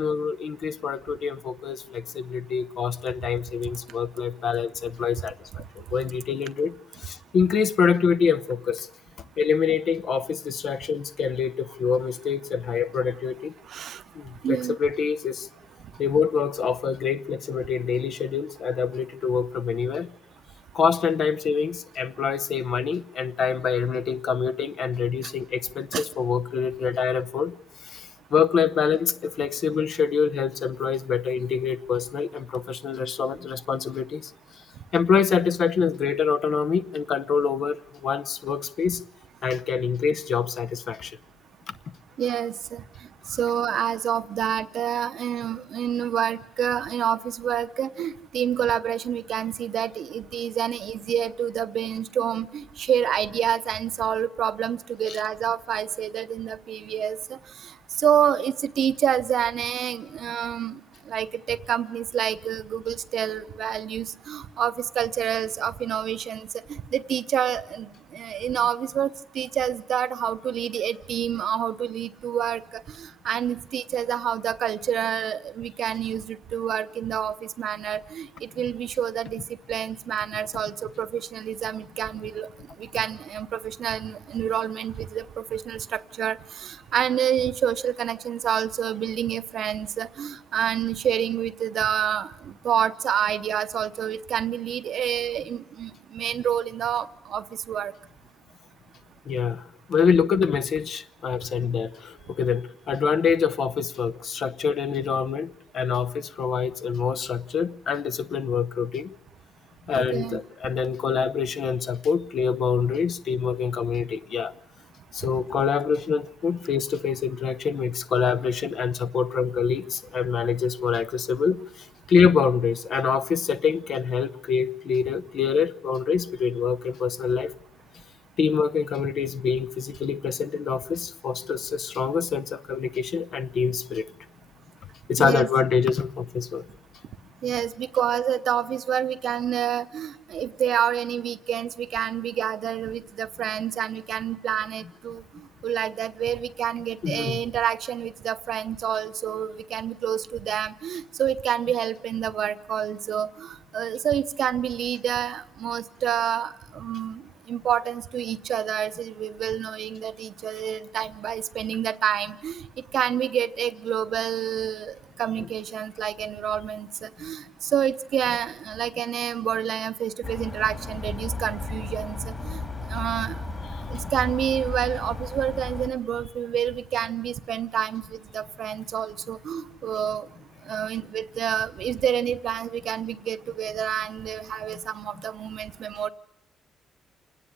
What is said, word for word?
to increase productivity and focus, flexibility, cost and time savings, work-life balance, employee satisfaction. Going detail into it, increase productivity and focus. Eliminating office distractions can lead to fewer mistakes and higher productivity. Yeah. Flexibility is remote works offer great flexibility in daily schedules and the ability to work from anywhere. Cost and time savings. Employees save money and time by eliminating commuting and reducing expenses for work-related attire and food. Work-life balance. A flexible schedule helps employees better integrate personal and professional respons- responsibilities. Employee satisfaction is greater autonomy and control over one's workspace and can increase job satisfaction. Yes. So as of that, uh, in, in work, uh, in office work, team collaboration, we can see that it is an easier to the brainstorm, share ideas, and solve problems together. As of I said that in the previous, so it's teachers and uh, um, like tech companies like uh, Google still values office cultures of innovations. The teacher uh, in office works teach us that how to lead a team, uh, how to lead to work, and it teaches us how the culture we can use it to work in the office manner. It will be show the disciplines, manners, also professionalism. It can be we can um, professional environment with the professional structure, and uh, social connections also building a friends and sharing with the thoughts ideas also it can be lead a mm, main role in the office work. Yeah. When we look at the message I have sent there, okay, then advantage of office work, structured environment. An office provides a more structured and disciplined work routine, and Okay. and then collaboration and support, clear boundaries, teamwork and community. Yeah. So collaboration and support, face-to-face interaction makes collaboration and support from colleagues and managers more accessible. Clear boundaries. An office setting can help create clearer, clearer boundaries between work and personal life. Teamwork and communities being physically present in the office fosters a stronger sense of communication and team spirit. These are the Yes. advantages of office work. Yes, because at the office work we can, uh, if there are any weekends, we can be gathered with the friends and we can plan it to like that where we can get a interaction with the friends also. We can be close to them, so it can be help in the work also. Uh, so it can be lead uh, most uh, um, importance to each other. So we will knowing that each other time by spending the time, it can be get a global communications like environments, so it's ca- like an a borderline and face-to-face interaction reduce confusions. uh, it can be while office work is in a birth where we can be spend times with the friends also. uh, uh, in- with the, is there any plans we can be get together and uh, have uh, some of the moments memory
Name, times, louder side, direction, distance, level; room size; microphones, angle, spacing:
voice 1, 0.0-6.7 7.0-8.9 9.4-13.5 14.1-15.5 16.0-20.1 20.7-27.5 27.8-34.3 34.9-39.0 39.4-41.2 99.3-99.6 99.9-109.1 109.9-114.5 115.1-121.6 122.1-127.5 128.4-134.0 135.1-136.7 147.0-147.4, left 6 dB, 60° left, 0.8 m, -25 dB
voice 2, 13.7-14.0 14.4-14.8 25.2-25.3 25.9-26.0 42.2-42.8 43.3-57.4 58.0-60.8 61.1-69.1 69.3-79.4 79.7-82.5 82.8-97.9 109.9-110.4 135.2-135.5 137.4-145.2 145.6-157.2 157.5-162.6 162.9-167.4 167.7-172.6 172.9-173.3 173.9-180.3 180.7-186.1, right 9 dB, 65° right, 0.7 m, -28 dB
sound 1, 170.2-175.9, left 3 dB, 25° left, 2.2 m, -34 dB
27.0 x 9.9 x 9.8 m
cardioid pair, 90°, 0 cm